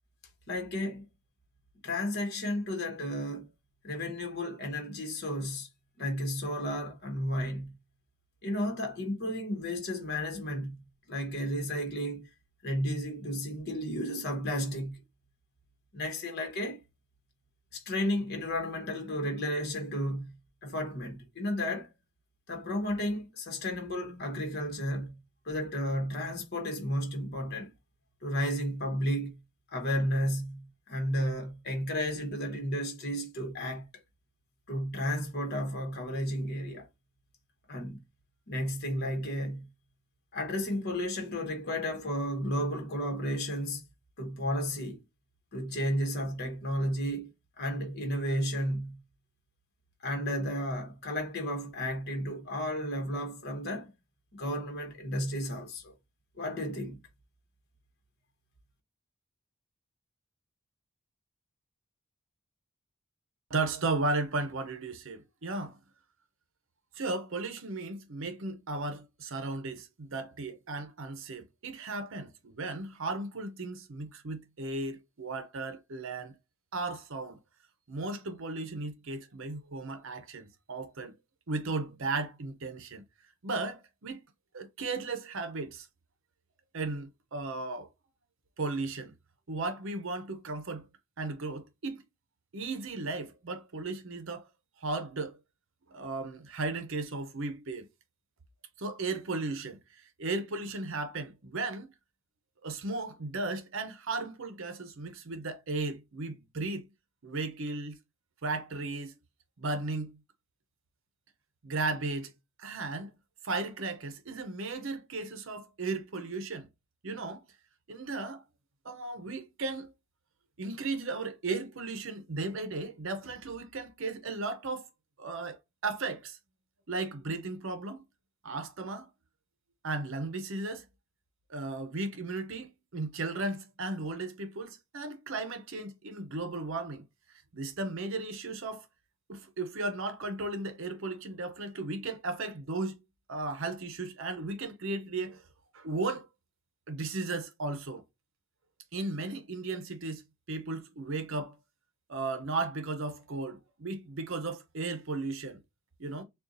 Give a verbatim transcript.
like a transaction to that uh, renewable energy source like a solar and wind. You know, the improving wastage management like a recycling, reducing to single uses of plastic. Next thing like a straining environmental to regulation to enforcement. You know that the promoting sustainable agriculture to that uh, transport is most important to rising public awareness and uh, encourage into that industries to act to transport of a coveraging area. And next thing like a addressing pollution to require of uh, global collaborations to policy to changes of technology and innovation and uh, the collective of act into all level of from the government industries also. What do you think? That's the valid point. What did you say? Yeah. So pollution means making our surroundings dirty and unsafe. It happens when harmful things mix with air, water, land, or sound. Most pollution is caused by human actions, often without bad intention, but with uh, careless habits in uh, pollution. What we want to comfort and growth, it easy life, but pollution is the hard um, hidden case of we pay. So air pollution, air pollution happen when uh, smoke, dust, and harmful gases mix with the air we breathe. Vehicles, factories, burning garbage, and firecrackers is a major cases of air pollution. You know, in the uh, we can increase our air pollution day by day. Definitely, we can cause a lot of uh, effects like breathing problem, asthma, and lung diseases, uh, weak immunity in children and old age peoples, and climate change in global warming. This is the major issues of if, if we are not controlling the air pollution, definitely we can affect those uh, health issues and we can create their own diseases also. In many Indian cities, people wake up uh, not because of cold, but because of air pollution. You know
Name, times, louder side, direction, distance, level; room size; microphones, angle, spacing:
voice 1, 0.5-1.1 1.8-3.5 3.8-5.7 6.0-7.8 8.4-10.8 11.1-12.3 12.6-15.0 15.9-16.8 17.7-20.3 20.6-21.9 22.5-25.2 25.4-27.7 28.2-29.4 29.7-33.9 34.7-36.9 37.7-38.0 38.5-39.7 40.3-43.8 44.2-45.0 45.5-47.3 47.6-49.0 50.0-53.9 54.3-55.9 56.4-57.0, equal, 50° left, 1.1 m, -33 dB
voice 2, 63.5-65.8 66.9-76.3 76.7-77.4 77.9-81.1 81.5-83.0 83.4-84.2 84.5-85.9 86.7-87.9 88.6-89.1 89.5-90.9 91.2-92.0 92.5-94.5 94.8-95.4 95.9-97.9 98.8-101.9 102.6-106.9 107.2-108.0 108.4-109.1 109.6-110.2 111.6-112.3 112.6-113.1 113.4-116.7 117.0-117.4 117.9-118.4 118.8-119.9 120.6-124.9 125.2-126.4 126.9-128.0 128.4-129.1 129.8-130.8 131.5-137.0 137.5-138.9 139.3-143.0 143.3-145.4 145.7-146.3 146.9-148.0 148.9-150.2 150.5-151.5 152.1-155.6 156.0-156.2, right 3 dB, 60° right, 0.7 m, -35 dB
6.8 x 2.4 x 2.6 m
head